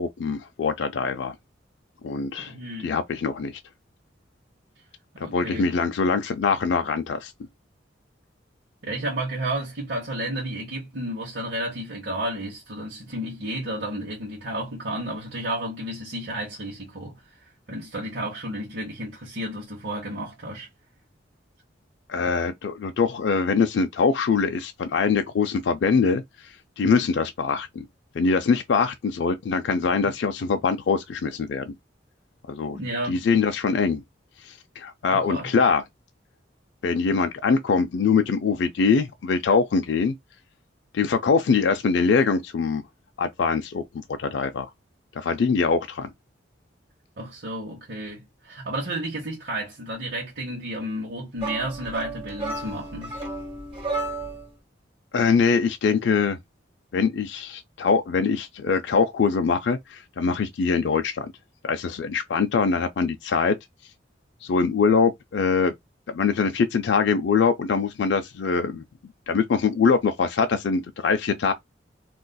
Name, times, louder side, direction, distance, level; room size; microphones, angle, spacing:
voice 1, 0.0-1.3 2.0-2.5 2.8-3.6 5.2-7.3 22.1-27.9 28.1-31.7 32.5-32.8 33.1-34.0 34.4-35.8 36.8-40.1 40.9-42.8 43.2-44.7 45.2-46.1 55.1-56.4 56.9-61.3 61.6-63.6 64.4-65.7 66.1-68.8 69.3-71.5, left 5 dB, 65° left, 0.4 m, -23 dB
voice 2, 2.4-3.0 5.1-5.7 8.8-17.2 17.7-20.7 32.7-33.2 35.1-35.5 47.2-53.2, right 1 dB, 65° right, 1.0 m, -32 dB
sound 1, 51.4-54.5, right 2 dB, 30° right, 1.2 m, -32 dB
3.9 x 2.4 x 2.2 m
head